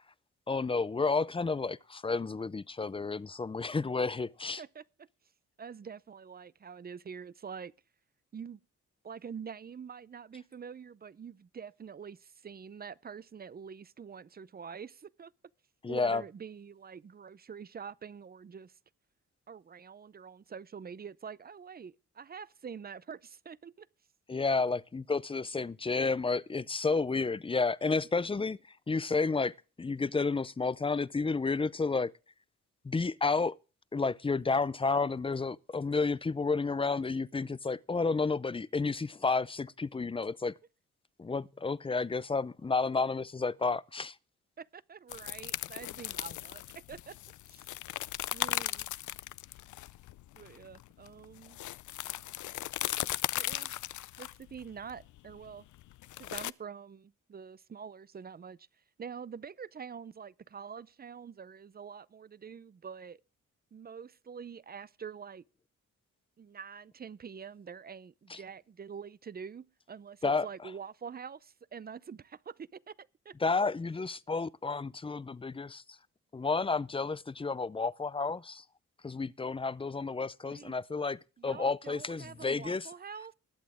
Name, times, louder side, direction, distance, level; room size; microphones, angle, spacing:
voice 1, 0.5-4.6 15.8-16.2 24.3-32.1 32.8-33.6 33.9-40.5 41.2-44.2 68.3-68.4 70.2-70.5 73.4-76.0 76.3-78.6 79.0-82.9, left 4 dB, 20° left, 0.5 m, -31 dB
voice 2, 4.6-5.1 5.6-7.7 8.3-8.6 9.0-15.3 15.9-18.7 19.5-23.9 28.2-28.4 44.6-47.2 47.5-47.7 48.3-48.9 50.3-51.6 53.3-53.8 54.2-55.6 56.2-58.7 59.0-63.2 63.7-65.4 66.4-73.4 80.4-80.7 81.4-83.3, right 6 dB, 30° right, 0.5 m, -46 dB
sound 1, 45.1-56.5, left 14 dB, 75° left, 0.5 m, -37 dB
20.0 x 8.4 x 3.6 m
cardioid pair, 85°, 30 cm